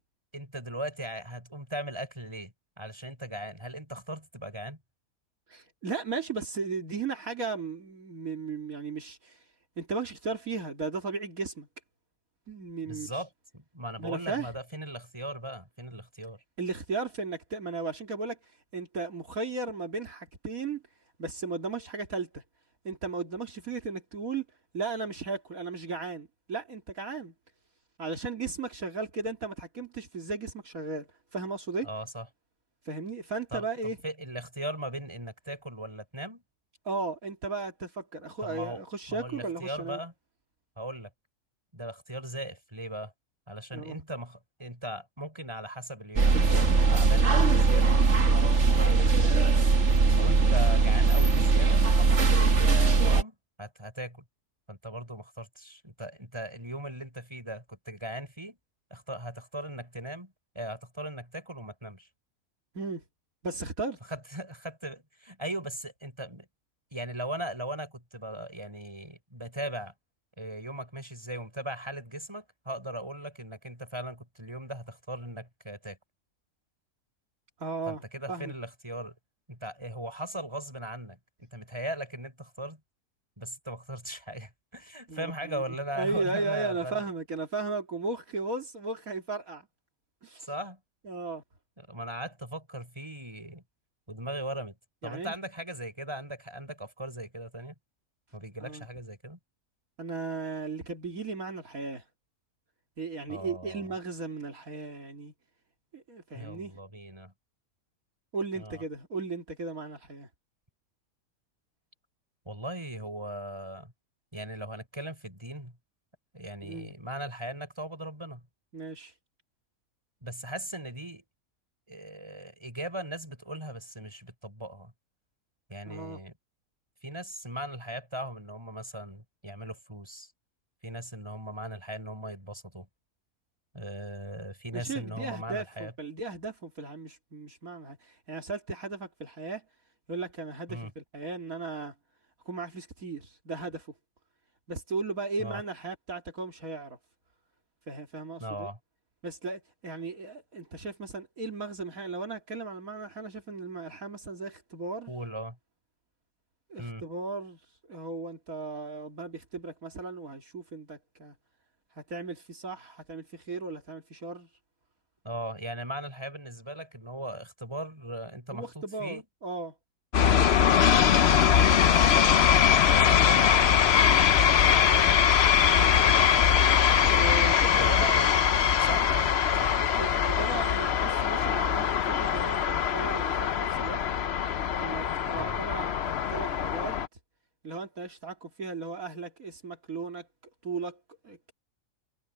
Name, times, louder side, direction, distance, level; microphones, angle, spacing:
voice 1, 0.3-4.8 12.8-13.3 13.5-16.4 31.8-32.2 33.5-36.4 38.4-38.8 39.1-40.1 40.8-41.1 41.7-43.1 43.5-48.0 48.6-49.4 50.1-54.2 54.7-58.6 58.9-62.1 64.1-66.5 66.9-69.9 70.4-76.0 77.9-79.1 79.5-82.8 83.4-87.1 90.5-90.8 91.9-93.6 94.1-94.8 95.0-97.7 98.3-99.4 103.3-103.9 106.3-107.3 108.5-108.8 112.4-113.9 114.3-115.7 116.3-118.4 120.2-121.2 121.9-124.9 125.7-126.3 127.0-130.3 130.8-132.9 133.7-135.9 140.7-140.9 145.4-145.6 148.4-148.8 155.1-155.6 156.8-157.0 165.2-169.2 170.2-175.3 177.3-178.4 178.8-179.8 185.3-185.6, right 1 dB, 20° right, 6.8 m, -39 dB
voice 2, 5.5-9.4 9.8-11.7 12.5-13.1 14.0-14.5 16.6-18.4 18.7-20.8 21.2-22.4 22.8-24.4 24.7-27.3 28.0-31.9 32.8-34.0 36.8-40.0 43.7-43.9 62.7-63.0 63.4-64.0 77.6-78.0 78.3-78.5 85.1-89.7 90.2-90.5 91.0-91.4 95.0-95.3 98.6-98.9 100.0-102.0 103.0-105.3 105.9-106.7 108.3-110.3 116.6-116.9 118.7-119.1 125.9-126.2 134.7-139.6 140.1-141.9 142.5-143.9 144.7-147.0 147.9-148.7 149.2-155.1 156.7-157.6 157.9-161.3 162.0-164.5 168.5-169.7 175.6-176.0 177.1-178.3 178.9-179.1 179.8-184.0 184.8-187.0 187.6-190.3 190.6-191.5, right 4 dB, 70° right, 3.0 m, -36 dB
sound 1, 46.1-53.2, right 4 dB, 55° right, 1.9 m, -21 dB
sound 2, 170.1-187.1, left 9 dB, 55° left, 0.9 m, -22 dB
omnidirectional pair, 1.5 m